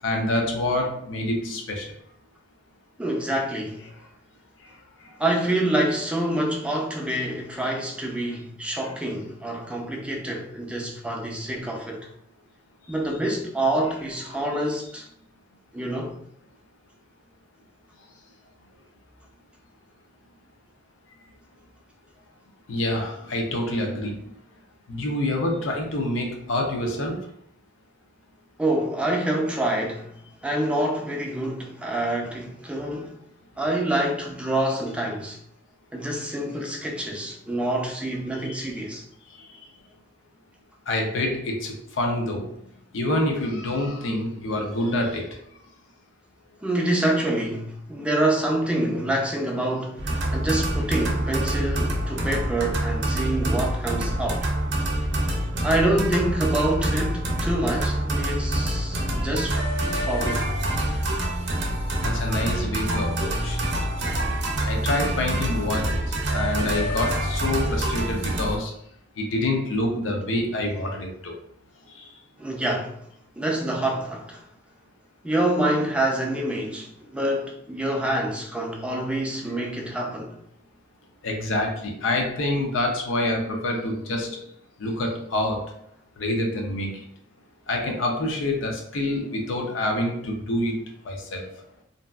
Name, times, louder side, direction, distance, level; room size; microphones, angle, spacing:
voice 1, 0.0-1.9 22.7-24.2 24.9-27.2 38.4-38.6 40.9-42.6 42.9-45.3 62.0-63.6 64.7-66.0 66.3-68.7 69.2-71.4 72.0-72.1 81.2-84.4 84.8-85.8 86.2-87.0 87.7-91.5, left 1 dB, 90° left, 0.6 m, -27 dB
voice 2, 3.0-3.9 5.2-12.1 12.9-15.0 15.7-16.2 28.6-33.2 33.6-35.4 35.9-39.0 46.6-54.5 55.6-59.6 60.1-60.5 72.4-73.0 73.4-74.4 75.2-80.3, right 1 dB, 5° right, 0.4 m, -26 dB
sound 1, 50.0-68.6, right 1 dB, 65° right, 0.5 m, -26 dB
2.6 x 2.3 x 2.3 m
head